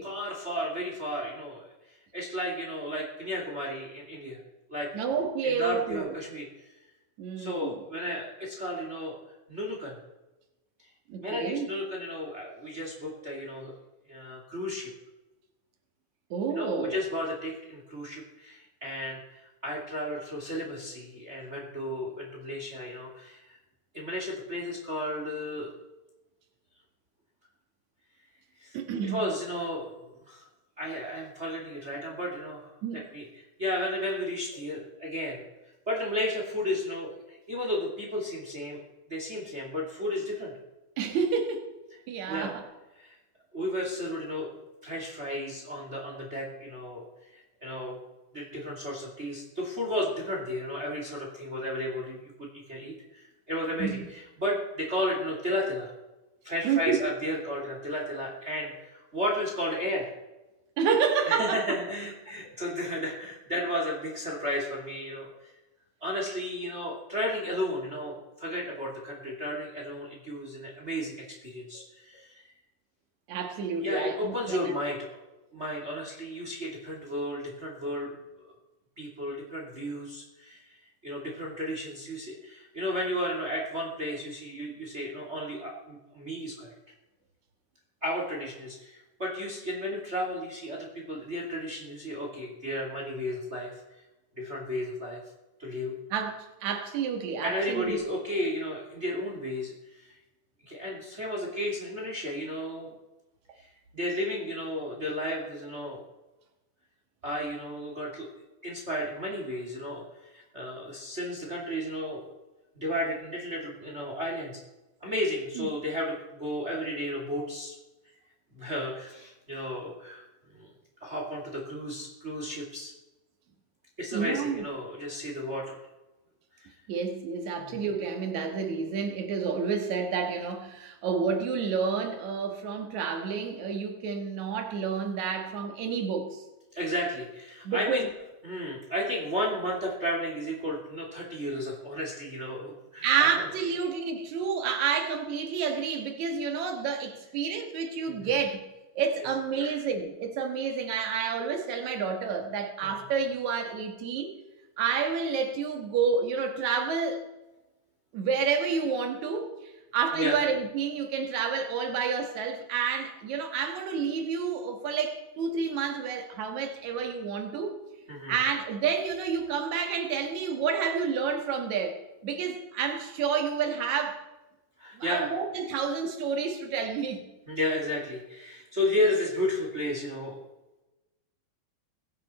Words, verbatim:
far, far, very far. You know, it's like you know, like Kanyakumari in India, like in Okay, north you have okay. Kashmir. So Mm, when I, it's called you know Nunukan. When I reached okay. Nunukan, you know, uh, we just booked a you know uh, cruise ship. You know, we Oh, just bought the ticket in cruise ship, and I traveled through Celebes Sea and went to went to Malaysia. You know, in Malaysia, the place is called. Uh, it was you know, I I'm forgetting it right now, but you know, let me. Yeah, when when we reached here again, but in Malaysia, food is you know, even though the people seem same, they seem same, but food is different. Yeah, yeah. we were served you know fresh fries on the on the deck. You know, you know the different sorts of teas. The food was different there. You know, every sort of thing was available. You, you could you can eat. It was amazing. But they call it you know tila tila. French fries are there called you know, tila tila, and water is called air. So that, that was a big surprise for me. You know, honestly, you know, traveling alone. You know, forget about the country. Traveling alone, it gives an amazing experience. Absolutely. Yeah, I it opens your completely. mind. Mind, honestly, you see a different world, different world, uh, people, different views. You know, different traditions. You see, you know, when you are you know, at one place, you see, you, you say, you know, only uh, me is correct. Our tradition is. But you see, when you travel, you see other people, their tradition. You say, okay, there are many ways of life, different ways of life to live, Ab- absolutely, and everybody is absolutely. okay, you know, in their own ways. Okay, and same was the case in Indonesia. You know, they're living, you know, their life is, you know, I, you know, got inspired in many ways, you know, uh, since the country is, you know, divided in little, little, you know, islands. Amazing. So they have to go every day, you know, boats, you know, hop onto the cruise cruise ships. It's amazing, you Yeah. know, just see the water. Yes, yes, absolutely. I mean, that's the reason it is always said that, you know, uh, what you learn uh, from traveling, uh, you cannot learn that from any books. Exactly. I Because mean, hmm, I think one month of traveling is equal to, you know, thirty years of honesty, you know. absolutely true. I, I completely agree because, you know, the experience which you get, it's Yes. amazing. It's amazing. I, I always tell my daughter that after you are eighteen, I will let you go, you know, travel wherever you want to. After you Yeah. are eighteen, you can travel all by yourself, and you know I'm going to leave you for like two three months, where how much ever you want to, Hmm. and then you know you come back and tell me what have you learned from there, because I'm sure you will have uh, Yeah. more than thousand stories to tell me. Yeah, exactly. So here is this beautiful place, you know.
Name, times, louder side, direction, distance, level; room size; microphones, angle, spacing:
voice 1, 0.0-1.7 2.1-4.4 4.7-4.9 5.4-6.7 7.4-9.2 9.5-10.0 11.2-13.8 14.1-14.9 16.5-23.6 23.9-25.7 28.6-29.9 30.3-30.5 30.8-35.4 35.9-38.8 39.1-40.5 42.3-42.5 43.0-43.1 43.5-44.5 44.8-48.0 48.3-55.9 56.4-60.1 61.2-65.5 66.0-72.5 73.8-75.2 75.5-78.2 79.0-80.8 81.0-86.7 88.0-93.8 94.4-95.2 95.6-95.9 97.4-100.2 100.7-102.9 103.5-106.0 107.2-108.3 108.6-110.0 110.3-112.2 112.8-114.6 115.0-117.7 118.5-120.2 120.5-120.7 121.0-122.9 124.0-125.8 127.6-127.8 136.7-138.0 138.4-143.1 143.4-143.5 148.1-148.3 149.6-149.8 152.8-153.0 160.1-160.4 168.1-168.3 174.8-175.3 177.5-180.4, left 1 dB, 20° right, 2.4 m, -33 dB
voice 2, 4.9-6.0 7.2-7.8 11.1-11.7 16.3-17.0 28.7-29.2 32.8-33.0 41.0-41.7 42.1-42.6 53.8-54.0 56.6-57.0 60.8-61.6 73.3-74.6 96.1-98.0 115.6-115.7 124.1-124.6 126.9-136.4 137.6-138.1 143.0-148.6 149.0-154.3 154.8-157.3 158.1-159.5 159.9-167.7 168.3-172.0 172.2-174.2 175.0-177.3, right 6 dB, 55° right, 2.9 m, -29 dB
22.5 x 9.4 x 4.4 m
omnidirectional pair, 4.1 m